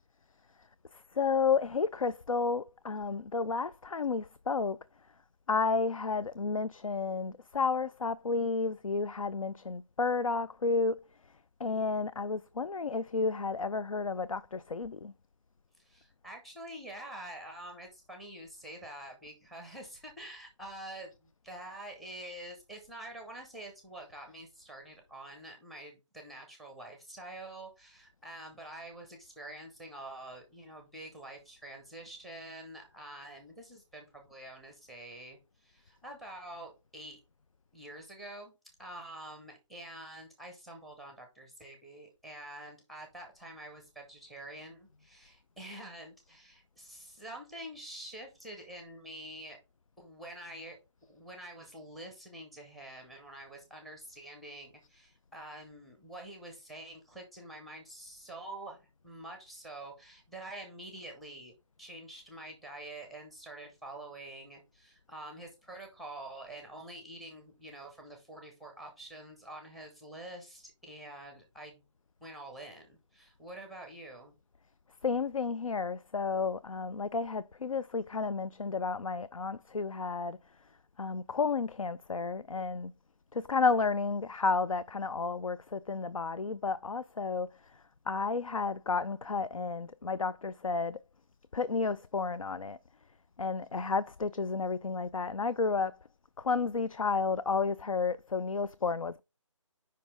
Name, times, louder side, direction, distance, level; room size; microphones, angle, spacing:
voice 1, 0.9-4.8 5.5-11.0 11.6-15.1 75.0-80.4 81.0-82.9 83.3-87.5 88.1-91.0 91.5-92.8 93.4-96.0 96.4-99.2, left 4 dB, 85° left, 0.4 m, -31 dB
voice 2, 15.8-37.2 37.7-38.5 38.8-49.6 50.0-50.8 51.1-61.5 61.8-71.8 72.2-74.3, right 1 dB, ahead, 0.6 m, -47 dB
5.1 x 4.2 x 5.0 m
figure-of-eight pair, 150°, 17 cm